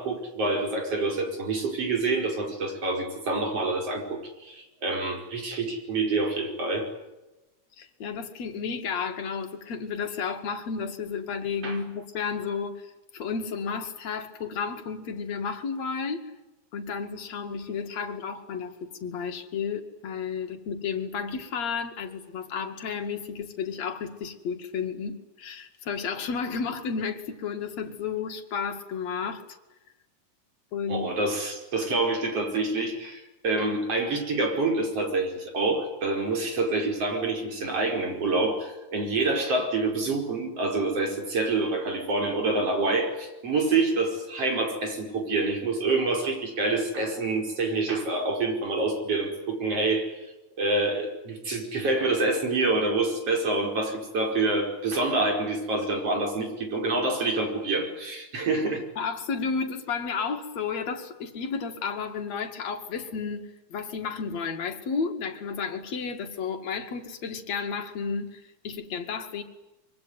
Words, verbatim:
guckt, weil du sagst ja, du hast jetzt noch nicht so viel gesehen, dass man sich das quasi zusammen nochmal alles anguckt. Ähm, richtig, richtig coole Idee auf jeden Fall. Ja, das klingt mega, genau. So könnten wir das ja auch machen, dass wir so überlegen, was wären so für uns so Must-Have-Programmpunkte, die wir machen wollen. Und dann so schauen, wie viele Tage braucht man dafür zum Beispiel. Weil das mit dem Buggyfahren, also sowas Abenteuermäßiges, würde ich auch richtig gut finden. Das habe ich auch schon mal gemacht in Mexiko und das hat so Spaß gemacht. Und oh, das, das glaube ich dir tatsächlich. Ähm, ein wichtiger Punkt ist tatsächlich auch, da muss ich tatsächlich sagen, bin ich ein bisschen eigen im Urlaub. In jeder Stadt, die wir besuchen, also sei es jetzt Seattle oder Kalifornien oder dann Hawaii, muss ich das Heimatsessen probieren. Ich muss irgendwas richtig Geiles, Essenstechnisches auf jeden Fall mal ausprobieren und gucken, hey, äh, gefällt mir das Essen hier oder wo ist es besser und was gibt es da für Besonderheiten, die es quasi dann woanders nicht gibt. Und genau das will ich dann probieren. Absolut, das war mir auch so. Ja, das, ich liebe das aber, wenn Leute auch wissen, was sie machen wollen, weißt du? Dann kann man sagen, okay, das ist so mein Punkt, das würde ich gern machen. Ich würde gern das sehen.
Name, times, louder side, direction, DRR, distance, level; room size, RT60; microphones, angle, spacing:
voice 1, 0.0-6.9 11.6-11.8 30.9-50.2 50.6-58.8, right 3 dB, 50° right, 3 dB, 6.0 m, -27 dB
voice 2, 7.8-16.2 16.7-29.4 30.7-31.1 59.0-69.4, left 6 dB, 65° left, 5 dB, 3.3 m, -32 dB
25.0 x 24.0 x 9.6 m, 1.0 s
omnidirectional pair, 3.4 m